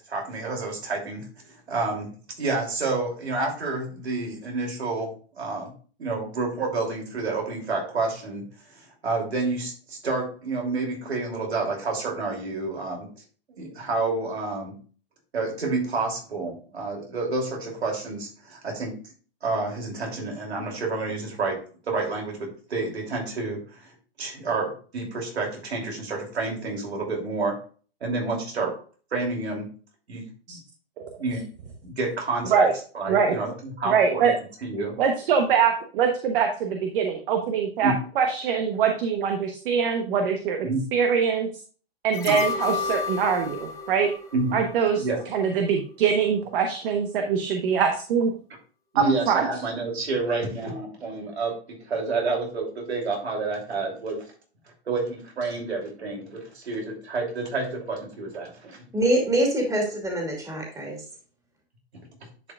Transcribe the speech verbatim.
shocked me as I was typing. Um, yeah, so you know, after the initial uh, you know rapport building through that opening fact question, uh, then you s- start you know maybe creating a little doubt, like how certain are you? Um, y- how um, you know, could it be possible? Uh, th- those sorts of questions, I think, uh, his intention, and I'm not sure if I'm going to use this right, the right language, but they they tend to ch- or be perspective changers and start to frame things a little bit more. And then once you start framing them, you you get Right, context, right? You right, know, how right. important Let, is it to you? let's go back. Let's go back to the beginning. Opening fact question. What do you understand? What is your Mhm. experience? And then how certain are you, right? Mhm. Aren't those Yeah. kind of the beginning questions that we should be asking up Yes, I have front? my notes here right now, and I'm pulling them up because that, that was the, the big aha that I had was the way he framed everything with the series of type, the types of questions he was asking. Nisi posted them in the chat, guys.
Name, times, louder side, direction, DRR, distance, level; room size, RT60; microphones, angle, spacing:
voice 1, 0.1-2.1 2.4-5.7 6.0-8.4 8.7-13.1 13.5-14.8 15.3-18.9 19.4-21.6 21.9-23.9 24.2-27.5 28.0-28.7 29.1-29.7 30.1-30.6 31.2-31.4 31.8-32.7 32.9-34.3 34.6-34.9 37.8-37.9 40.6-40.8 42.3-42.4 44.3-44.6 44.9-45.2 48.9-51.5 51.9-54.3 54.9-58.8, right 3 dB, 90° right, 0 dB, 3.1 m, -29 dB
voice 2, 33.8-34.3 35.0-41.5 42.0-44.1 44.5-45.0 45.3-48.3 48.9-49.5, right 6 dB, 60° right, 4 dB, 1.2 m, -23 dB
sound 1, 42.1-45.3 45.6-45.7, left 4 dB, 10° left, 1.7 m, -32 dB
voice 3, 58.9-61.0, right 1 dB, 10° right, 0 dB, 2.3 m, -24 dB
10.5 x 4.8 x 2.4 m, 0.40 s
hypercardioid pair, 125°, 31 cm